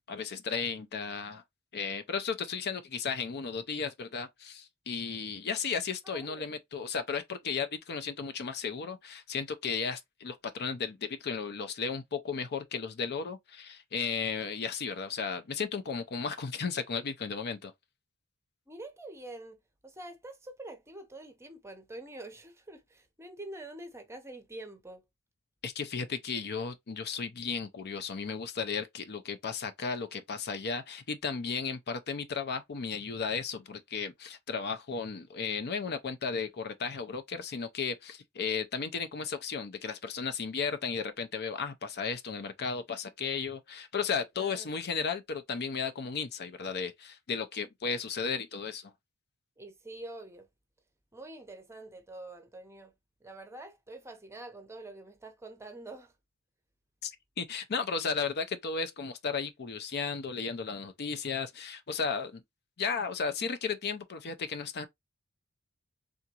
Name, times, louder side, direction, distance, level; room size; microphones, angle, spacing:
voice 1, 0.1-1.4 1.7-17.7 25.6-48.9 57.0-62.4 62.8-64.9, left 5 dB, 45° left, 0.5 m, -34 dB
voice 2, 6.0-6.6 18.7-19.6 19.8-25.0 44.4-44.7 49.6-50.5 51.1-52.9 53.2-56.1, right 2 dB, 10° right, 0.7 m, -46 dB
3.7 x 3.5 x 2.8 m
head